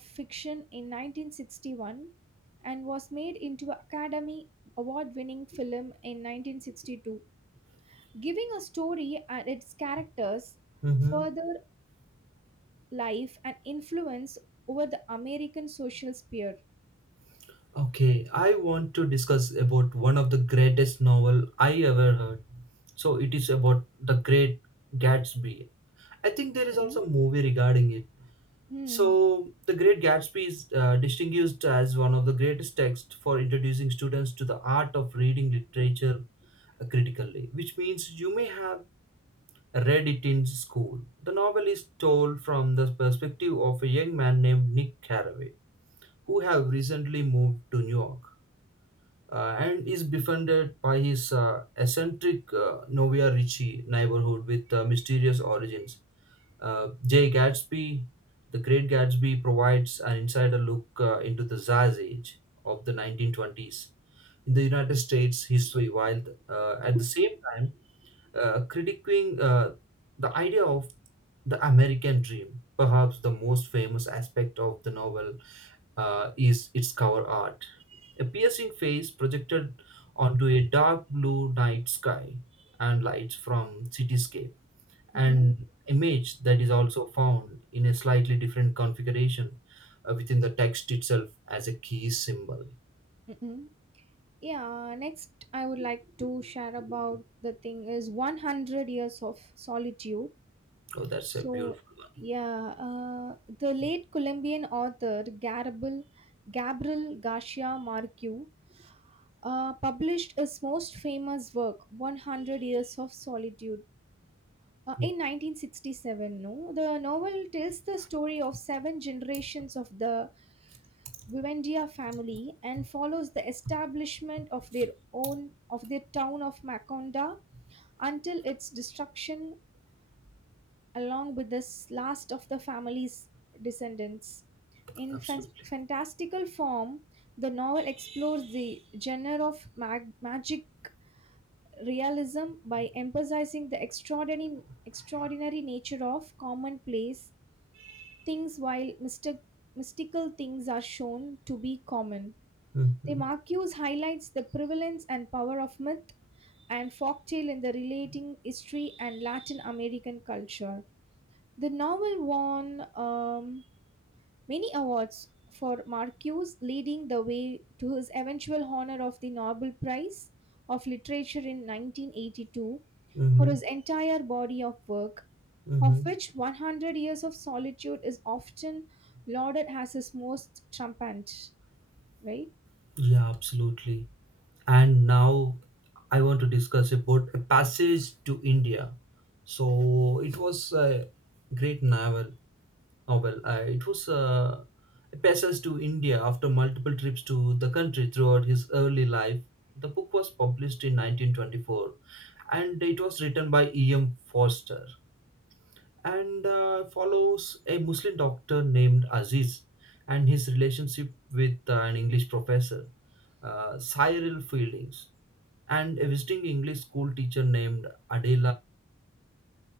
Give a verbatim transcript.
fiction in nineteen sixty-one and was made into an Academy Award winning film in nineteen sixty-two, giving a story and its characters Mm-hmm. further life and influence over the American social sphere. Okay, I want to discuss about one of the greatest novel I ever heard. So it is about the Great Gatsby. I think there is Okay. also a movie regarding it. Hmm. So the Great Gatsby is uh, distinguished as one of the greatest texts for introducing students to the art of reading literature uh, critically, which means you may have read it in school. The novel is told from the perspective of a young man named Nick Carraway, who have recently moved to New York uh, and is befriended by his uh, eccentric uh, Novia Ricci neighborhood with uh, mysterious origins. Uh, Jay Gatsby, the Great Gatsby, provides an insider look uh, into the Zaz age of the nineteen twenties in the United States history, while uh, at the same time uh, critiquing uh, the idea of the American dream. Perhaps the most famous aspect of the novel uh, is its cover art. A piercing face projected onto a dark blue night sky and lights from cityscape. An image that is also found in a slightly different configuration uh, within the text itself as a key symbol. Mm-mm. Yeah, next I would like to share about the thing is one hundred years of solitude. Oh, that's a So, beautiful one. yeah, uh, the late Colombian author Gabriel, Gabriel Garcia Marquez uh, published his most famous work, one hundred Years of Solitude, uh, in nineteen sixty-seven. No? The novel tells the story of seven generations of the Vivendia family and follows the establishment of their own of their town of Maconda until its destruction along with the s- last of the family's descendants. In fan- Absolutely. fantastical form, the novel explores the genre of mag- magic realism by emphasizing the extraordinary extraordinary nature of commonplace things while mystic- mystical things are shown to be common. The Mhm. Marcuse highlights the prevalence and power of myth and folktale in the relating history and Latin American culture. The novel won um, many awards for Marcuse, leading the way to his eventual honor of the Nobel Prize of Literature in nineteen eighty-two for his Mhm. entire body of work, of Mhm. which one hundred Years of Solitude is often lauded as his most triumphant, right? Yeah, absolutely. And now I want to discuss about a passage to India. So it was a great novel. Novel. Uh, it was uh, a passage to India after multiple trips to the country throughout his early life. The book was published in nineteen twenty-four, and it was written by E. M. Forster and uh, follows a Muslim doctor named Aziz and his relationship with uh, an English professor, uh, Cyril Fieldings, and a visiting English school teacher named Adela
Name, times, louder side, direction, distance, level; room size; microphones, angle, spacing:
voice 1, 0.0-2.1 2.6-4.4 4.8-7.2 7.9-10.5 11.1-11.6 12.9-14.4 14.7-16.6 26.8-27.1 28.7-29.1 78.0-78.1 85.3-85.5 93.3-93.7 94.4-95.2 95.5-100.3 101.3-101.8 102.2-106.0 106.5-108.5 108.8-108.9 109.4-113.8 114.9-120.3 121.3-127.4 127.7-129.6 130.9-133.2 133.5-134.4 135.0-137.0 137.4-140.6 141.7-144.6 144.9-147.2 148.3-149.4 149.8-152.3 153.1-156.0 156.7-160.8 161.6-163.6 164.5-165.2 165.6-170.2 170.7-172.8 173.4-175.1 175.8-178.8 179.3-180.4 180.7-181.5 182.2-182.5, right 3 dB, 30° right, 0.9 m, -34 dB
voice 2, 10.8-11.3 17.7-22.4 23.0-24.5 24.9-25.6 26.0-28.0 28.9-36.2 36.8-38.8 39.7-45.5 46.3-48.2 49.3-55.9 56.6-58.1 58.5-62.3 62.6-63.9 64.2-67.7 68.3-69.7 70.2-70.9 71.5-77.8 78.2-82.4 82.8-84.5 85.1-85.5 85.9-92.7 100.9-101.7 135.1-135.4 147.7-148.2 152.7-153.1 173.1-173.6 175.7-176.1 183.0-184.0 184.7-185.6 186.1-188.9 189.5-191.1 191.5-192.3 193.1-194.6 195.1-199.4 199.8-204.9 206.0-212.8 213.4-215.1 215.7-218.5, right 2 dB, 75° right, 1.2 m, -26 dB
7.7 x 5.2 x 3.0 m
head